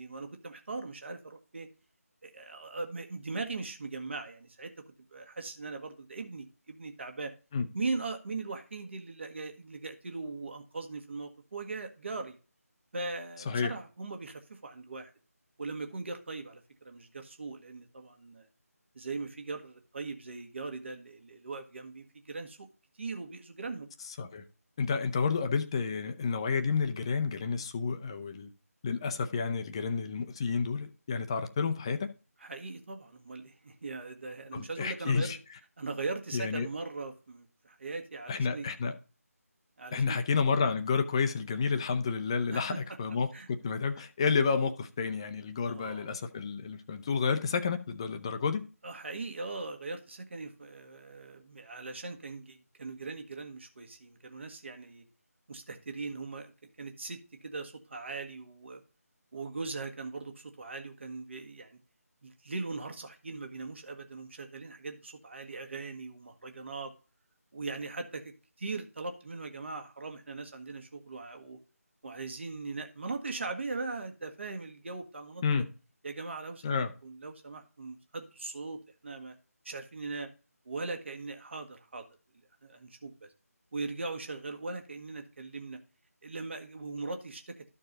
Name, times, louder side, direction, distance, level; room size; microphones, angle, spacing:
voice 1, 0.0-1.7 2.2-4.7 5.1-7.3 7.7-12.4 12.9-15.1 15.6-18.5 18.9-22.7 23.0-23.9 32.4-35.4 35.8-38.7 39.8-40.2 42.5-42.8 43.3-43.5 44.0-44.1 45.6-46.1 48.8-55.0 55.5-56.5 56.8-58.8 59.3-61.8 62.2-66.9 67.5-71.6 72.0-75.4 76.0-79.3 79.6-80.3 80.6-82.0 82.6-83.3 83.7-85.8 86.2-87.6, right 3 dB, 45° right, 1.6 m, -40 dB
voice 2, 24.8-28.5 28.8-32.1 34.5-35.4 36.3-36.7 38.3-38.9 39.9-48.6 75.4-75.7 76.6-76.9, left 5 dB, 20° left, 0.6 m, -30 dB
13.0 x 4.6 x 3.9 m
figure-of-eight pair, 160°, 9 cm